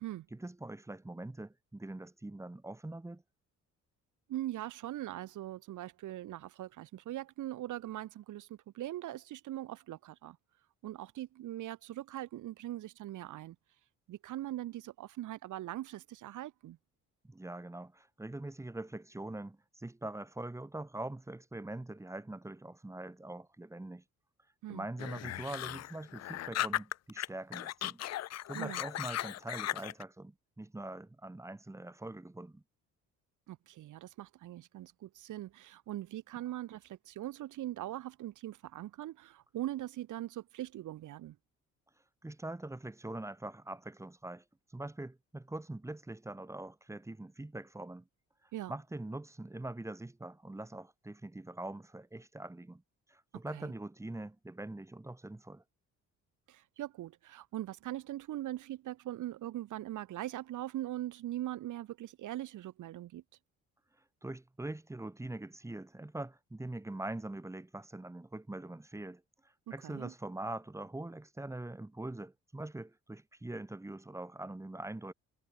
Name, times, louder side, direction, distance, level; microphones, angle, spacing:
voice 1, 0.3-3.2 17.2-24.0 24.7-32.6 42.2-44.4 44.7-48.0 48.7-52.8 53.1-55.6 64.2-75.1, right 2 dB, 10° right, 1.1 m, -43 dB
voice 2, 4.3-10.4 10.8-13.6 14.1-16.8 24.6-24.9 28.5-28.8 33.5-41.4 48.5-48.7 53.5-53.7 56.5-63.2 69.8-70.1, right 14 dB, 80° right, 2.3 m, -41 dB
sound 1, 25.0-27.3 27.5-30.0, left 13 dB, 60° left, 0.6 m, -37 dB
cardioid pair, 90°, 30 cm